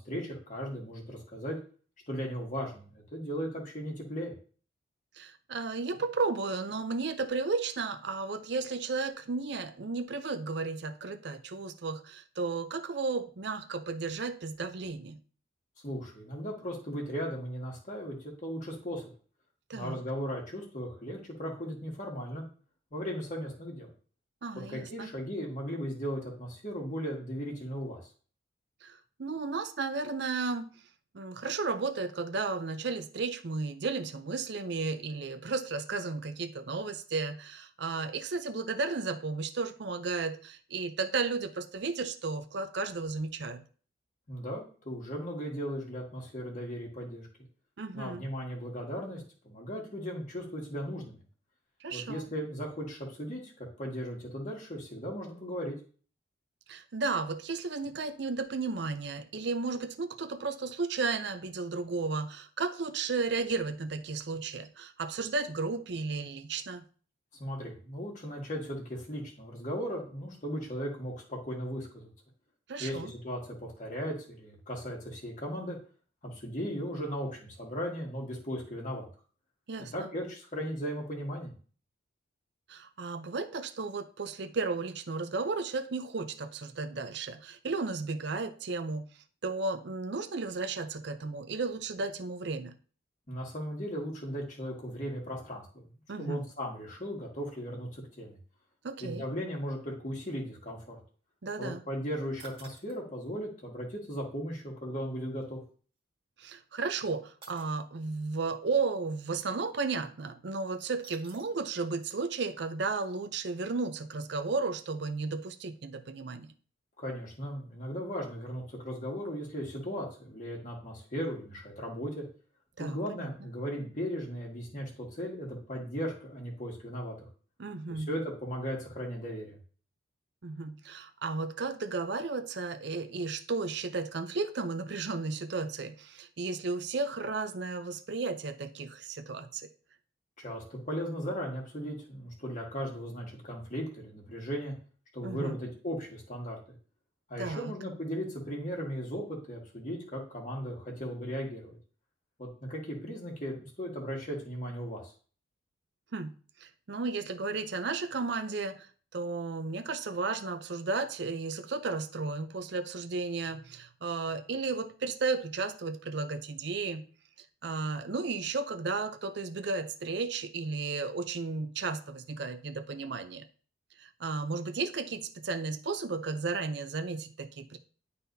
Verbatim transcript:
встречах каждый может рассказать, что для него важно. Это делает общение теплее. Э, я попробую, но мне это привычно, а вот если человек не не привык говорить открыто о чувствах, то как его мягко поддержать без давления? Слушай, иногда просто быть рядом и не настаивать– это лучший способ. А Так. разговоры о чувствах легче проходят неформально, во время совместных дел. А, Вот какие ясно. шаги могли бы сделать атмосферу более доверительной у вас? Ну, у нас, наверное, м, хорошо работает, когда в начале встреч мы делимся мыслями или просто рассказываем какие-то новости. А, И, кстати, благодарность за помощь тоже помогает. И тогда люди просто видят, что вклад каждого замечают. Да, ты уже многое делаешь для атмосферы доверия и поддержки. Ну а Мгм. внимание и благодарность помогают людям чувствовать себя нужными. Вот Хорошо. если захочешь обсудить, как поддерживать это дальше, всегда можно поговорить. Да, вот если возникает недопонимание или, может быть, ну, кто-то просто случайно обидел другого, как лучше реагировать на такие случаи? Обсуждать в группе или лично? Смотри, ну лучше начать все-таки с личного разговора, ну, чтобы человек мог спокойно высказаться. Хорошо. Если ситуация повторяется или касается всей команды, обсуди ее уже на общем собрании, но без поиска виноватых. И так Ясно. легче сохранить взаимопонимание. А бывает так, что вот после первого личного разговора человек не хочет обсуждать дальше, или он избегает тему, то м, нужно ли возвращаться к этому, или лучше дать ему время? На самом деле лучше дать человеку время и пространство, чтобы он Мгм. сам решил, готов ли вернуться к теме. Ведь Окей. давление может только усилить дискомфорт. Да-да. Вот поддерживающая атмосфера позволит обратиться за помощью, когда он будет готов. Хорошо. А в, о, в основном понятно, но вот все-таки могут же быть случаи, когда лучше вернуться к разговору, чтобы не допустить недопонимания. Конечно, иногда важно вернуться к разговору, если ситуация влияет на атмосферу или мешает работе. Тут Так, главное понятно. говорить бережно и объяснять, что цель– это поддержка, а не поиск виноватых. Все Мгм. это помогает сохранять доверие. Мгм. А вот как договариваться, э, и что считать конфликтом и напряженной ситуацией, если у всех разное восприятие таких ситуаций? Часто полезно заранее обсудить, ну, что для каждого значит конфликт или напряжение, чтобы Мгм. выработать общие стандарты. А еще Так. можно поделиться примерами из опыта и обсудить, как команда хотела бы реагировать. Вот на какие признаки стоит обращать внимание у вас? Хм. Ну, если говорить о нашей команде, то, мне кажется, важно обсуждать, э, если кто-то расстроен после обсуждения, а, или вот перестает участвовать, предлагать идеи. А, ну и еще, когда кто-то избегает встреч или очень часто возникает недопонимание. А, может быть, есть какие-то специальные способы, как заранее заметить такие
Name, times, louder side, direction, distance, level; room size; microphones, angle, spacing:
voice 1, 0.0-1.6 2.1-4.3 15.8-19.1 19.7-22.5 22.9-23.9 24.7-28.0 44.3-47.3 47.9-51.2 51.9-55.8 67.4-72.1 72.8-75.8 76.2-79.1 79.9-81.5 93.3-95.8 96.2-98.4 99.0-101.0 101.6-105.6 117.0-122.2 122.8-127.3 127.9-129.6 140.4-144.7 145.1-146.6 147.3-151.8 152.4-155.1, equal, 40° left, 1.8 m, -37 dB
voice 2, 5.2-15.2 19.7-20.0 24.4-25.1 28.8-30.7 31.1-43.6 47.8-48.2 51.8-52.2 56.7-66.8 72.7-73.1 79.7-79.9 82.7-89.1 89.4-92.7 96.1-96.4 98.8-99.2 101.4-101.8 106.4-116.5 122.8-123.3 127.6-128.1 130.4-139.7 145.2-145.6 147.4-147.7 156.1-156.3 156.6-167.0 167.6-173.4 174.0-177.8, right 4 dB, 55° right, 0.5 m, -34 dB
sound 1, 102.4-103.0 105.4-105.5 107.4-107.7 111.0-111.7 112.1-112.2 112.6-112.7, right 4 dB, 25° right, 1.7 m, -51 dB
11.0 x 4.0 x 2.7 m
head